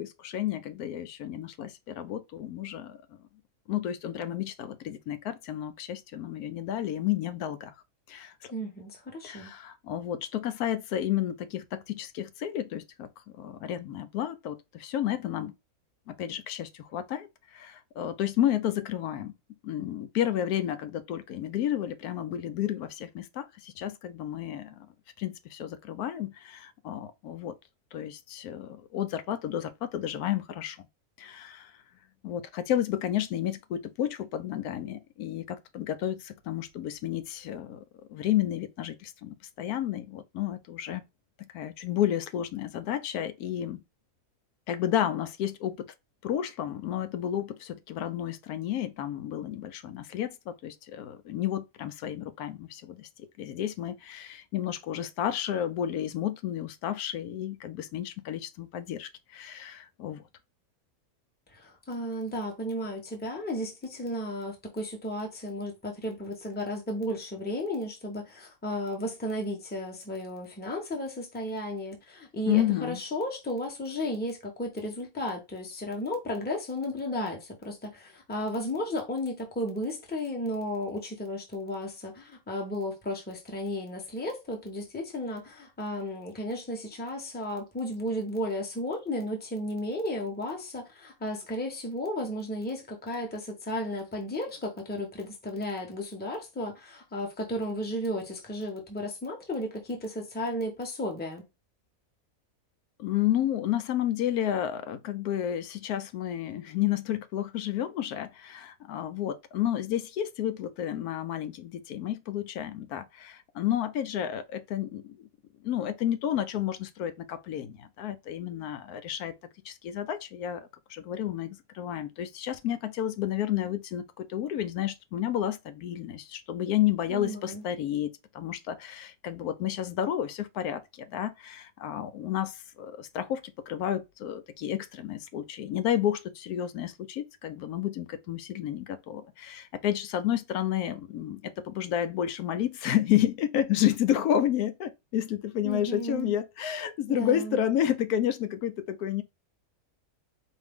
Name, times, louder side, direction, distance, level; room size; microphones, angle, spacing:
voice 1, 0.0-3.2 3.7-7.7 8.1-8.5 9.2-13.1 13.3-15.5 16.1-19.3 19.6-24.9 25.2-27.5 27.9-30.8 31.2-31.7 32.2-37.8 38.1-41.0 41.5-43.8 44.7-45.9 46.2-53.1 53.4-60.2 72.5-73.0 103.0-115.3 115.6-119.3 119.6-128.1 128.3-133.4 133.7-149.2, left 11 dB, 85° left, 1.1 m, -31 dB
voice 2, 8.5-9.5 61.5-101.4 127.1-127.6 145.6-146.3 147.1-147.6, left 1 dB, 10° left, 0.7 m, -34 dB
4.4 x 2.6 x 3.4 m
omnidirectional pair, 1.6 m